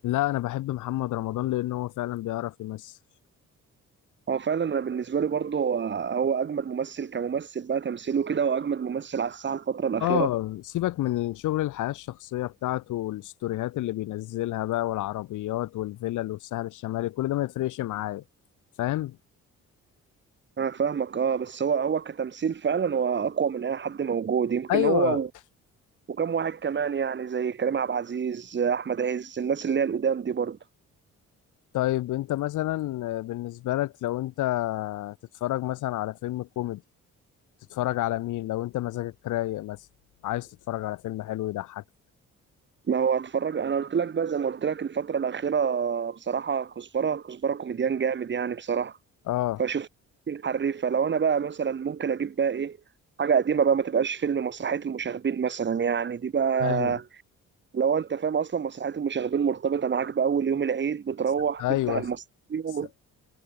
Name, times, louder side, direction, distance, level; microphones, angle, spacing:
voice 1, 0.0-2.9 10.0-18.2 18.8-19.2 24.7-25.2 31.7-36.8 37.7-39.8 40.2-41.8 49.3-49.6 56.6-57.0 61.6-62.1, left 15 dB, 85° left, 1.5 m, -29 dB
voice 2, 4.3-10.3 20.6-25.3 26.1-30.6 42.9-48.9 49.6-49.9 50.3-52.8 53.2-57.0 57.7-62.2 62.5-62.9, right 7 dB, 40° right, 1.3 m, -27 dB
cardioid pair, 90°, 30 cm